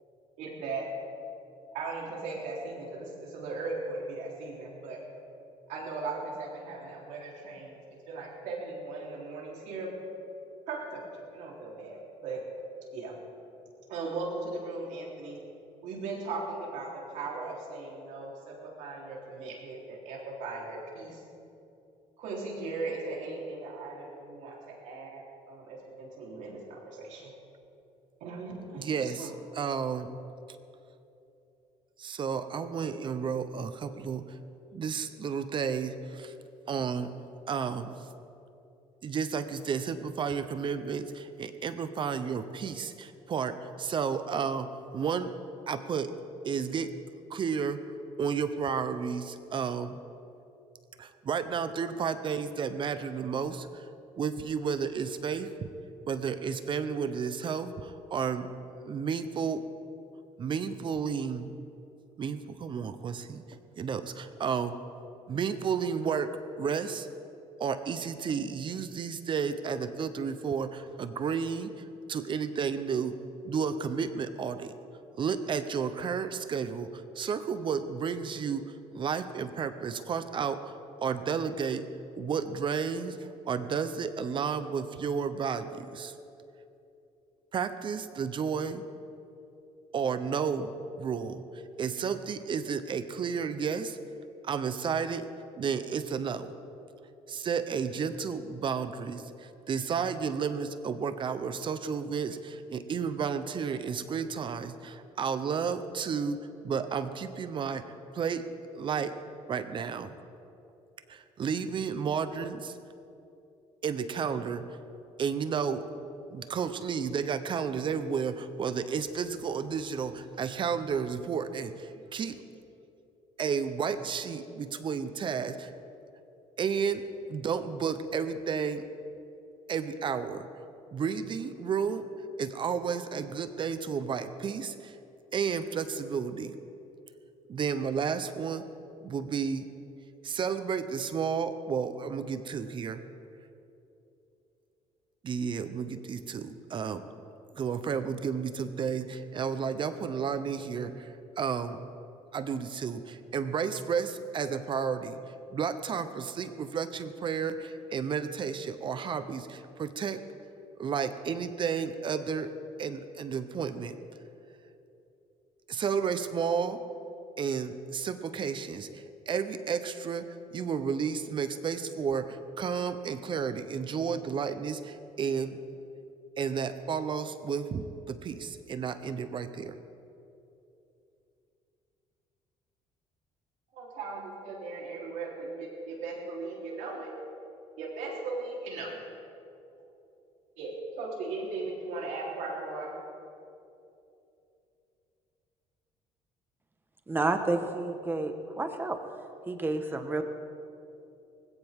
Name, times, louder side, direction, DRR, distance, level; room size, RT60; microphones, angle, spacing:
voice 1, 0.4-0.9 1.7-5.0 5.7-7.8 8.1-9.9 10.7-12.4 12.9-13.2 13.9-15.4 15.8-21.2 22.2-27.3 28.2-29.3 183.7-187.1 187.8-189.1 190.6-193.0, right 3 dB, 85° right, -3 dB, 3.7 m, -38 dB
voice 2, 28.8-30.1 32.0-34.4 34.7-36.3 36.7-37.1 37.5-38.1 39.0-45.3 45.7-46.1 46.4-46.9 47.3-47.8 48.2-50.0 51.0-53.9 54.2-55.5 56.0-58.5 58.8-59.6 60.4-61.5 62.2-64.7 65.3-66.3 66.6-67.1 67.6-73.2 73.4-74.7 75.1-81.8 82.2-83.2 83.5-86.1 87.5-88.8 89.9-94.0 94.4-95.3 95.6-96.5 97.3-106.4 106.6-107.8 108.1-108.4 108.7-109.2 109.5-110.1 111.1-112.8 113.8-114.6 115.2-115.9 116.3-122.4 123.4-125.7 126.6-127.0 127.3-128.8 129.7-130.5 130.9-132.1 132.4-135.0 135.3-136.5 137.5-138.6 139.0-139.7 140.2-143.0 145.2-147.0 147.5-151.8 152.3-160.2 160.8-162.5 162.8-164.0 165.7-166.8 167.4-170.3 170.5-175.6 176.4-179.8, right 6 dB, 40° right, 11 dB, 0.8 m, -32 dB
voice 3, 197.1-199.0 199.5-200.2, right 2 dB, 15° right, 6 dB, 1.3 m, -30 dB
19.5 x 16.0 x 3.7 m, 2.8 s
cardioid pair, 120°, 12 cm